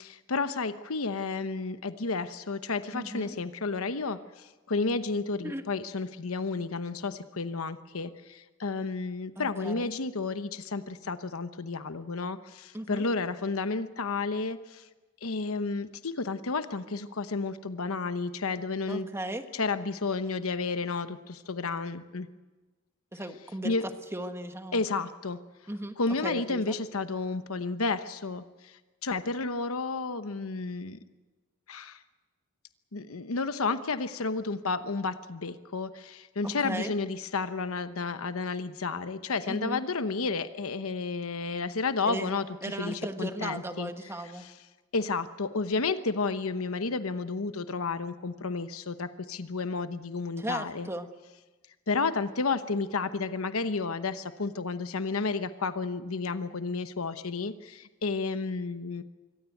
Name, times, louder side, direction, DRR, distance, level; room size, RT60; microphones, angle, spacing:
voice 1, 0.3-4.2 4.7-8.1 8.6-12.4 12.9-14.6 15.2-19.1 19.5-21.2 21.5-22.3 23.6-23.8 24.7-25.4 26.0-28.4 29.0-31.0 31.7-31.9 32.9-35.9 36.4-42.5 42.8-43.9 44.9-50.9 51.9-57.5 58.0-59.0, left 4 dB, 90° left, 11 dB, 1.0 m, -31 dB
voice 2, 2.9-3.3 5.4-5.6 9.4-9.9 12.7-13.0 18.9-19.4 23.1-23.7 24.1-24.8 25.7-26.0 26.2-26.7 36.4-36.9 39.5-39.8 42.0-44.4 50.4-51.1, right 1 dB, 10° right, 7 dB, 1.4 m, -36 dB
24.5 x 17.0 x 9.3 m, 1.2 s
head